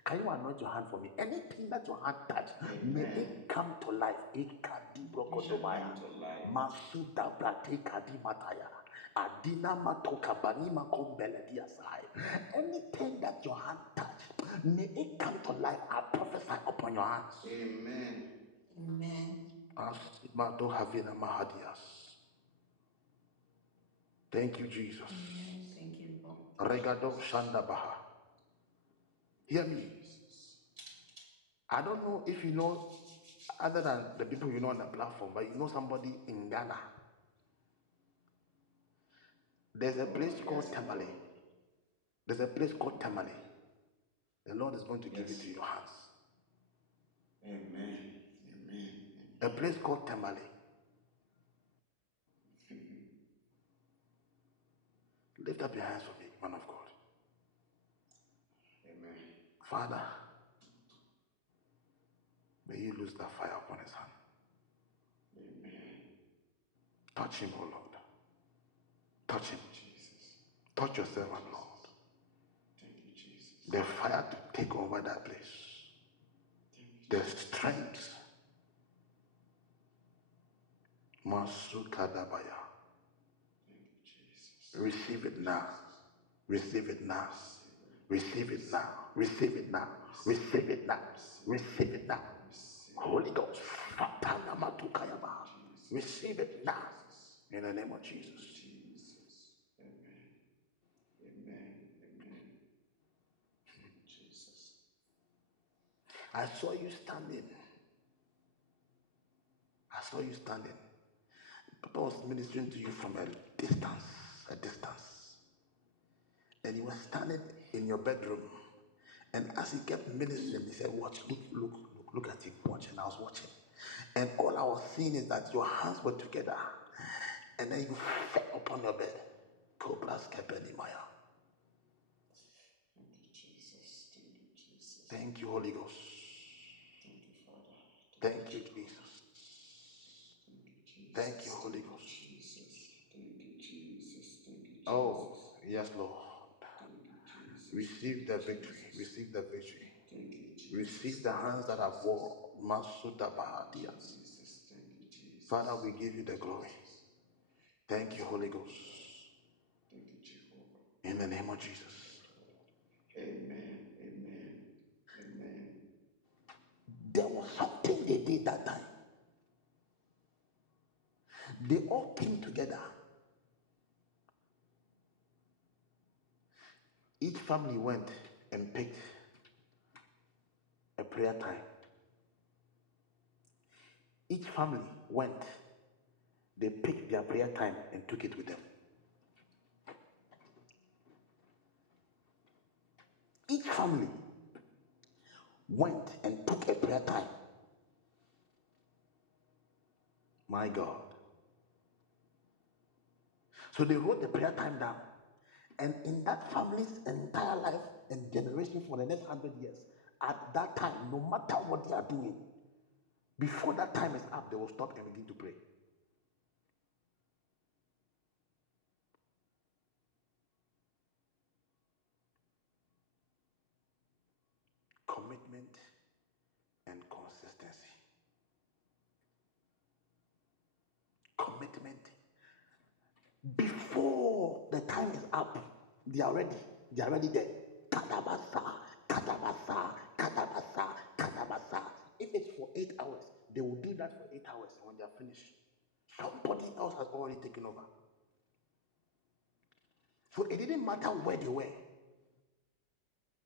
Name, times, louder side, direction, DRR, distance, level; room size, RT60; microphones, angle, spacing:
voice 1, 0.0-5.9 6.4-17.4 19.8-22.2 24.3-25.6 26.6-28.1 29.5-29.9 31.7-32.8 33.6-36.9 39.1-39.3 39.7-41.1 42.3-43.4 44.5-46.1 49.4-50.5 55.4-56.9 59.6-60.4 62.7-64.2 67.2-68.1 69.3-69.7 70.8-71.8 73.7-75.9 77.1-78.3 81.2-82.7 84.7-85.9 86.5-87.4 88.1-91.0 91.5-92.3 93.0-95.5 95.9-96.9 97.5-98.6 103.7-103.9 106.1-107.7 109.9-110.8 111.3-111.6 111.9-115.4 116.6-117.4 117.7-129.3 129.8-131.1 135.1-137.1 138.2-140.4 141.1-142.2 142.7-142.9 144.9-146.9 147.3-147.4 147.7-149.9 150.7-154.2 155.5-156.9 157.9-159.3 161.0-162.3 165.1-165.2 166.5-166.6 166.9-169.0 171.3-172.9 176.5-176.8 177.2-179.3 179.9-180.1 181.0-181.7 183.7-184.0 184.3-185.6 186.6-188.7 189.9-190.0 190.4-190.5 191.1-191.2 193.0-193.1 193.5-194.2 195.2-197.4 200.5-201.2 203.5-205.1 205.5-209.8 210.2-212.4 213.4-215.6 225.1-225.9 226.9-228.0 231.4-232.1 232.4-232.6 233.4-235.7 236.1-237.5 237.9-245.5 246.1-247.9 250.3-251.8, left 5 dB, 40° left, 8 dB, 1.0 m, -38 dB
voice 2, 2.6-3.4 5.3-6.6 17.4-18.3 24.8-24.9 25.2-25.8 26.3-27.5 29.8-31.3 32.9-33.9 34.3-34.4 40.0-41.1 42.8-43.4 45.1-45.5 47.4-49.6 52.6-53.1 58.5-59.4 60.6-61.0 65.3-66.1 69.4-70.4 71.0-71.9 72.8-73.8 76.7-77.8 83.7-84.9 85.4-86.0 87.1-88.0 88.3-88.9 89.9-90.4 90.9-91.6 92.3-93.9 95.0-95.1 95.4-96.7 97.1-100.3 101.2-102.5 103.7-104.7 107.1-107.5 116.6-117.2 117.6-117.8 120.2-120.5 132.3-135.2 137.0-139.1 140.5-145.5 146.8-149.1 149.8-151.4 151.7-152.3 153.3-153.5 153.7-157.0 157.5-159.1 159.9-160.8 161.9-162.0 162.3-162.5 163.1-164.6 165.1-165.8 167.2-167.6, right 1 dB, 55° right, 1 dB, 6.7 m, -52 dB
voice 3, 5.0-5.7 18.7-19.4 25.1-26.3, right 3 dB, 70° left, 1 dB, 6.9 m, -44 dB
29.5 x 16.0 x 7.3 m, 1.2 s
omnidirectional pair, 1.8 m